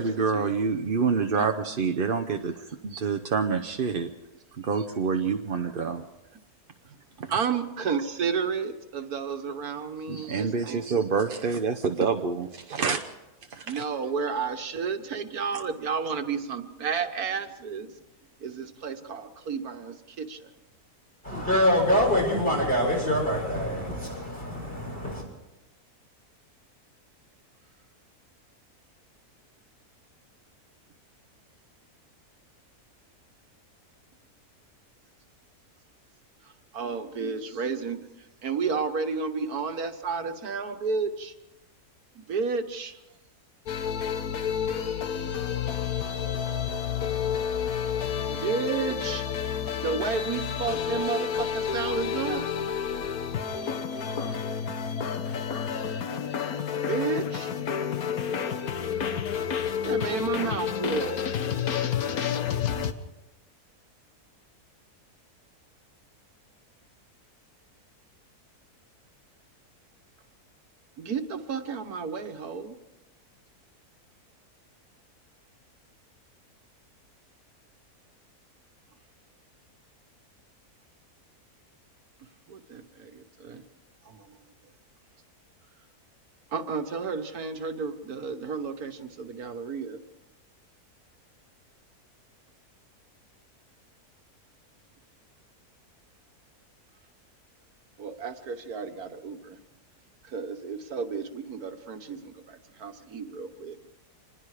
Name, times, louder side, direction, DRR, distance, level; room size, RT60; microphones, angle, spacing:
voice 1, 0.0-4.1 4.5-6.0 7.2-7.4 10.1-13.0 13.5-13.9, right 5 dB, 45° right, 5 dB, 0.8 m, -27 dB
voice 2, 7.3-10.9 13.6-17.9 18.4-20.5 36.7-38.1 38.4-41.3 42.1-43.0 48.3-49.3 49.7-52.5 56.8-57.7 59.8-61.3 71.0-72.8 82.5-83.6 84.1-84.3 86.5-90.0 98.0-99.6 100.2-103.8, right 5 dB, 70° right, 7 dB, 1.8 m, -32 dB
voice 3, 21.2-25.3, left 1 dB, 35° left, -3 dB, 7.6 m, -25 dB
sound 1, 43.7-62.9, left 8 dB, 70° left, 1.6 m, -30 dB
26.0 x 20.5 x 5.0 m, 0.98 s
omnidirectional pair, 1.6 m